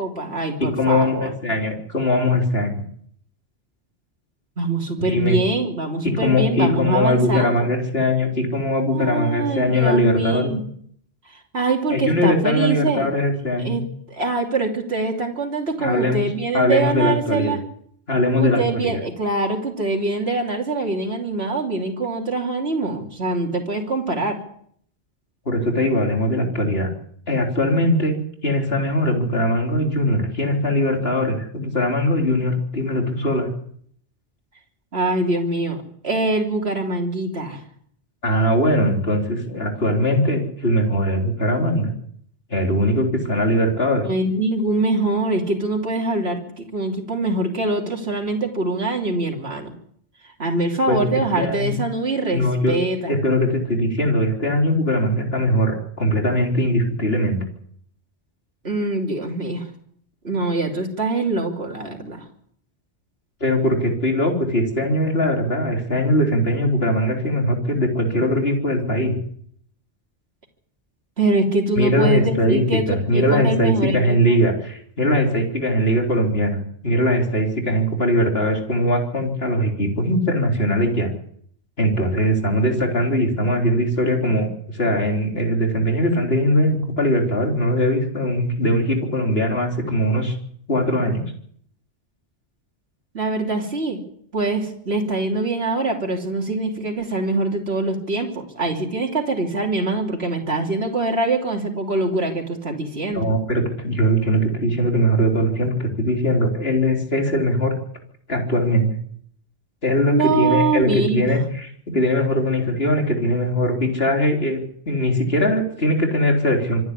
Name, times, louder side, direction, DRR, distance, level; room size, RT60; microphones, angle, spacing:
voice 1, 0.0-1.3 4.6-7.7 8.9-10.6 11.3-13.1 13.6-17.6 18.4-24.4 34.9-35.8 36.0-37.6 44.0-49.7 50.4-53.1 58.6-59.7 60.2-62.2 71.2-74.4 93.1-94.0 94.3-103.3 110.1-111.4, right 2 dB, 65° right, 1 dB, 3.4 m, -24 dB
voice 2, 0.6-2.8 5.0-5.4 6.0-10.5 11.9-13.8 15.8-16.3 16.5-17.6 18.1-19.0 25.5-26.9 27.3-28.2 28.4-33.5 38.2-41.9 42.5-44.1 50.9-51.0 51.4-51.8 52.3-52.8 53.1-57.4 63.4-69.2 71.8-76.6 76.8-81.1 81.8-84.5 84.7-90.3 90.7-91.2 103.1-107.7 108.3-109.0 109.8-114.6 114.9-116.8, equal, 60° left, 2 dB, 4.2 m, -20 dB
26.0 x 10.5 x 9.9 m, 0.65 s
omnidirectional pair, 1.2 m